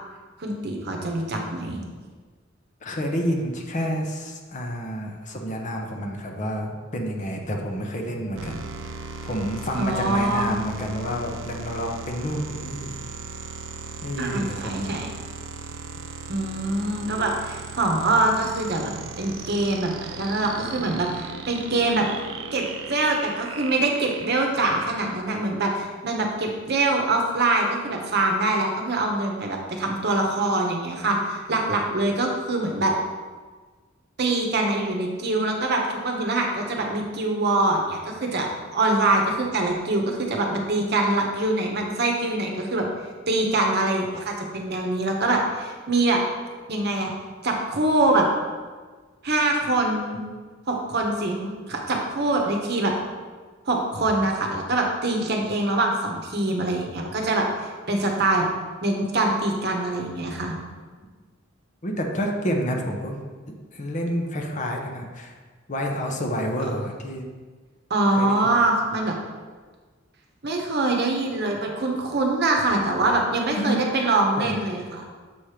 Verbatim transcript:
คุณตีพอจะรู้จักไหมเคยได้ยินแค่สมญานามของมันครับว่าเป็นยังไงแต่ผมไม่เคยเล่นเหมือนกันผมฟังมาจากในนามเหมือนกันว่าเล่นเราเป็นรูปอ่าใช่ใช่อืมก็แบบของก็ก็คือจะแบบเป็นเกมแบบแล้วเราก็คือเหมือนแบบเป็นเกมแบบเก็บเวลแต่ก็คือไม่ได้เก็บเวลจากขนาดนั้นเหมือนแบบมันแบบเก็บเวลออฟไลน์ก็คือแบบฟาร์มได้แล้วก็เพื่อเอาเงินไปแบบไปทำตัวละครอย่างเงี้ยค่ะหลักๆเลยก็คือเหมือนแบบตีกันนะอยู่ในกิลแล้วก็แบบทุกวันพฤหัสก็จะแบบมีกิลวอร์เนี่ยก็คือจะออนไลน์ก็คือแต่ละกิลก็คือจะแบบมาตีกันหลักกิลไหนมันไส้กิลไหนก็คือแบบตีกันอะไรอย่างเงี้ยค่ะจะเป็นแนวนี้แล้วก็แบบมีแบบยังไงอะจับคู่แบบห้าคนหกคนสิจับคู่ในทีแบบหกคนนะคะแล้วก็แบบตีกันเองระหว่างสองทีมอะไรอย่างเงี้ยก็จะแบบเป็นสไตล์เน้นการตีกันอะไรอย่างเงี้ยค่ะวิแต่ถ้าเกมนั้นผมก็เล่นคล้ายๆกันนะ White House Survivor ที่อ๋อมันแบบไม่เคยได้ยินเลยเป็นคุ้นๆนะคะแต่ว่าแบบยังไม่เคยได้ไปลองเล่นเลยค่ะ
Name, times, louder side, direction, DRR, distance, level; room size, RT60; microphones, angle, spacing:
voice 1, 0.4-1.8 9.7-10.6 14.2-15.1 16.3-22.0 22.5-32.9 34.2-42.8 43.3-46.2 46.7-47.1 47.4-48.2 49.2-50.2 50.7-52.9 53.7-58.5 58.8-60.5 66.6-66.7 67.9-69.1 70.4-75.1, right 2 dB, 60° right, 1 dB, 0.9 m, -24 dB
voice 2, 2.8-8.6 9.2-13.0 14.0-15.0 61.8-63.2 63.7-65.4 65.7-67.2 68.2-68.6 73.6-73.8 74.4-74.6, equal, 40° left, 2 dB, 0.8 m, -29 dB
sound 1, 8.4-24.8, right 4 dB, 75° right, 0.5 m, -37 dB
7.1 x 3.1 x 4.9 m, 1.4 s
head